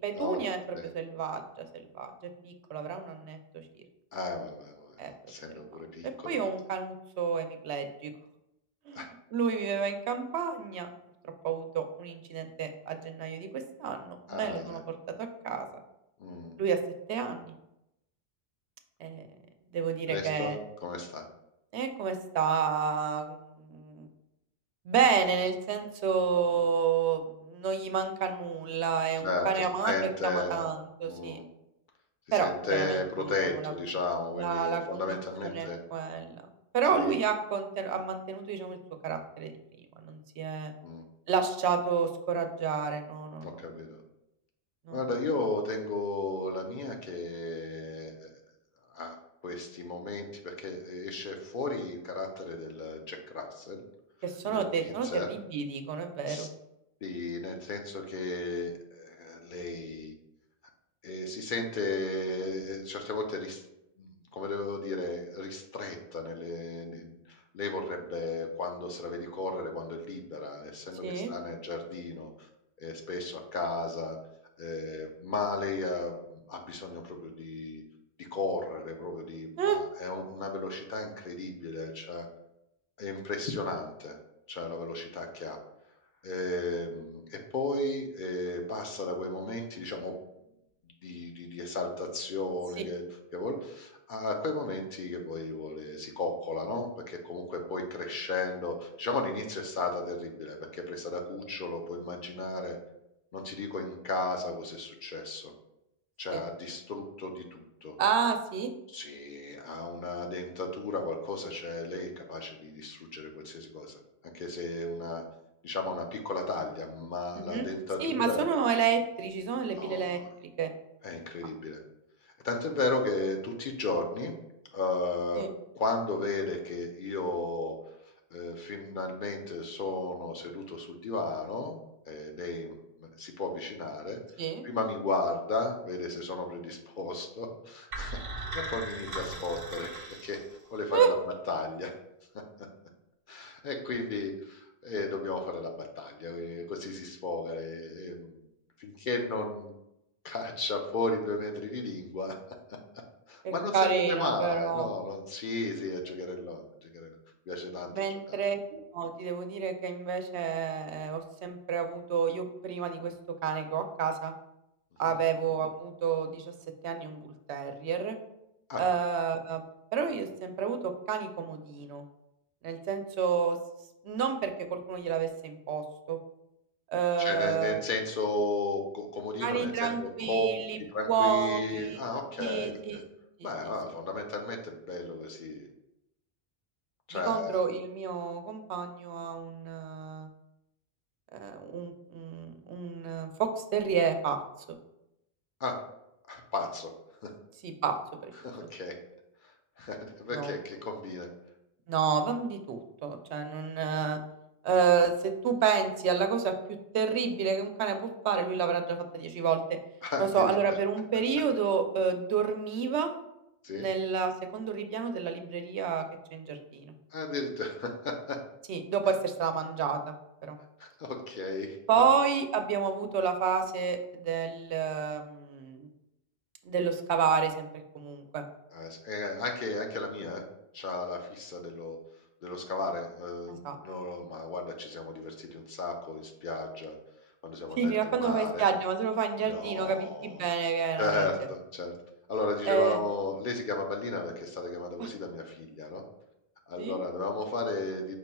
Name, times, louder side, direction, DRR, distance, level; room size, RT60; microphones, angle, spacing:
voice 1, 0.0-1.7 1.9-2.1 2.4-3.6 5.0-5.1 5.5-5.6 6.0-8.1 8.9-10.9 11.4-14.8 15.4-15.7 16.6-16.8 17.1-17.5 19.0-19.3 19.7-20.6 21.7-24.1 24.9-29.9 30.2-31.4 32.3-33.0 33.5-33.7 34.3-35.2 35.4-36.4 36.7-38.8 39.0-39.5 40.0-40.7 41.3-43.5 44.9-45.0 54.2-56.5 71.0-71.3 79.6-79.8 106.3-106.4 108.0-108.7 117.4-117.7 118.0-120.2 120.6-120.7 125.4-125.5 134.4-134.7 140.9-141.1 153.4-154.9 157.9-163.1 163.4-164.3 165.0-166.5 166.8-168.2 168.8-169.6 169.9-172.0 172.6-173.6 174.0-176.2 176.9-177.8 179.4-180.8 181.1-182.1 182.4-183.0 187.1-190.3 191.3-194.4 194.7-194.8 197.6-197.9 198.2-198.3 198.6-198.7 200.3-200.5 201.9-204.2 204.6-206.5 206.9-209.6 210.2-213.1 213.7-216.1 216.3-216.9 218.7-220.1 220.4-220.6 221.9-225.9 226.7-227.7 227.9-228.4 233.5-233.8 237.8-241.3 242.7-243.0 245.0-245.1 246.8-247.0, right 6 dB, 85° right, 7 dB, 0.8 m, -30 dB
voice 2, 4.1-6.5 8.9-9.1 14.3-14.8 16.2-16.6 20.1-21.2 29.2-30.6 31.1-31.5 32.3-35.8 36.9-37.2 40.8-41.0 43.4-44.0 44.9-48.3 48.9-49.2 49.4-53.8 54.4-55.3 56.3-56.5 57.0-60.1 61.0-63.6 64.0-67.2 67.5-72.3 72.8-74.2 74.6-77.8 78.2-82.3 83.0-84.2 84.5-85.6 86.2-90.1 91.0-93.0 93.3-102.8 103.3-105.5 106.2-108.0 108.9-114.0 114.3-115.2 115.6-118.4 119.7-120.2 121.0-121.8 122.4-124.4 124.7-125.5 125.7-127.8 128.3-131.8 132.1-134.2 134.6-139.9 140.2-140.4 140.7-141.1 141.5-141.9 143.3-148.3 148.8-149.7 150.2-152.4 153.3-157.2 157.5-158.4 168.7-168.8 177.2-180.5 180.9-183.0 183.4-185.7 187.1-187.6 195.6-195.8 196.3-196.9 197.2-197.3 198.4-198.9 199.8-201.3 210.0-210.5 213.6-213.9 217.1-218.4 220.8-221.8 228.7-230.4 230.7-232.0 232.4-237.0 237.4-238.6 239.4-240.4 240.9-241.9 242.3-246.0 246.7-248.2, left 2 dB, 55° left, 3 dB, 0.7 m, -34 dB
sound 1, 137.9-140.9, right 2 dB, 60° right, 1.0 m, -39 dB
5.0 x 2.2 x 4.1 m, 0.84 s
omnidirectional pair, 1.1 m